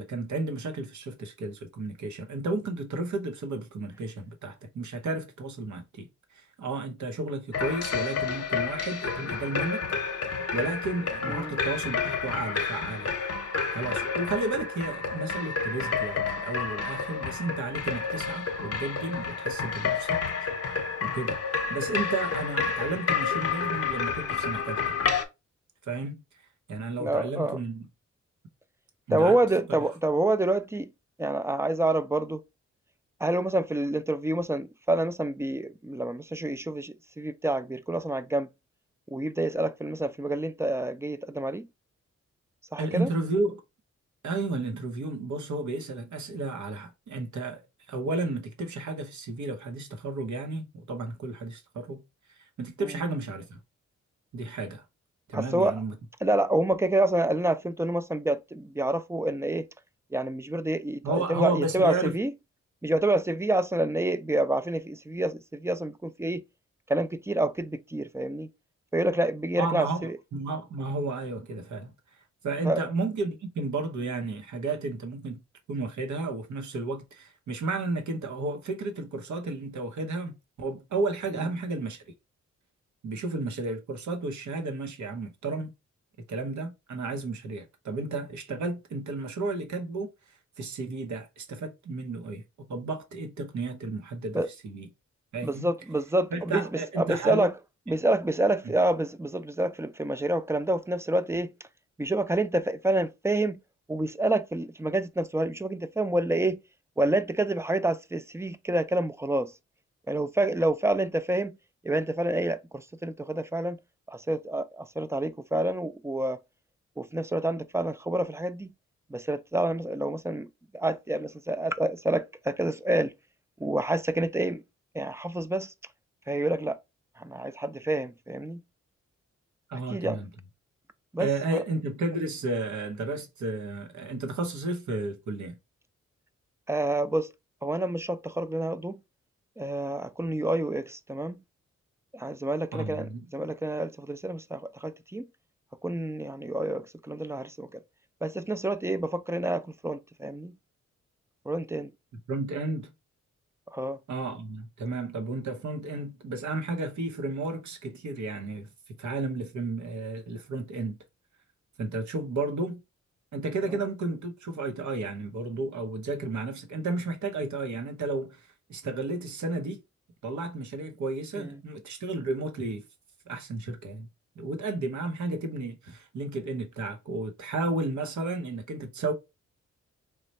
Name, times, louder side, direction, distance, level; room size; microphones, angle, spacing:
voice 1, 0.0-9.9 10.5-13.1 13.7-20.5 21.0-24.9 25.8-26.2 26.7-27.9 29.1-29.4 42.8-43.6 44.2-47.6 47.9-52.0 52.6-53.6 54.3-54.8 55.3-55.9 61.0-62.1 69.6-71.9 72.4-75.4 75.7-82.0 83.0-85.7 86.2-90.1 90.6-94.9 95.3-95.7 96.3-97.5 129.7-130.3 131.2-135.6 142.7-143.3 152.3-152.9 154.1-158.7 159.0-161.0 161.8-162.8 163.3-169.8 170.2-172.8 173.3-174.1 174.4-179.1, right 3 dB, 75° right, 0.9 m, -32 dB
sound 1, 7.5-25.2, left 6 dB, 55° left, 0.7 m, -30 dB
voice 2, 27.0-27.6 29.1-30.9 31.2-32.4 33.2-38.5 39.1-41.7 42.7-43.1 52.8-53.0 55.3-55.8 56.2-59.7 60.1-62.3 62.8-66.4 66.9-68.5 68.9-70.2 72.6-72.9 81.3-81.4 94.3-94.5 95.4-97.5 97.9-101.5 102.0-103.6 103.9-106.6 107.0-109.5 110.1-111.6 111.8-113.8 114.1-116.4 117.0-118.7 119.1-123.1 123.6-124.6 124.9-125.7 126.3-126.8 127.2-128.6 129.7-130.2 131.1-131.6 136.7-137.3 137.6-139.0 139.6-141.4 142.1-145.3 145.8-147.8 148.2-150.6 151.5-151.9 153.7-154.0 171.4-171.6, right 1 dB, 10° right, 0.3 m, -28 dB
3.2 x 2.3 x 4.0 m
cardioid pair, 60°, 29 cm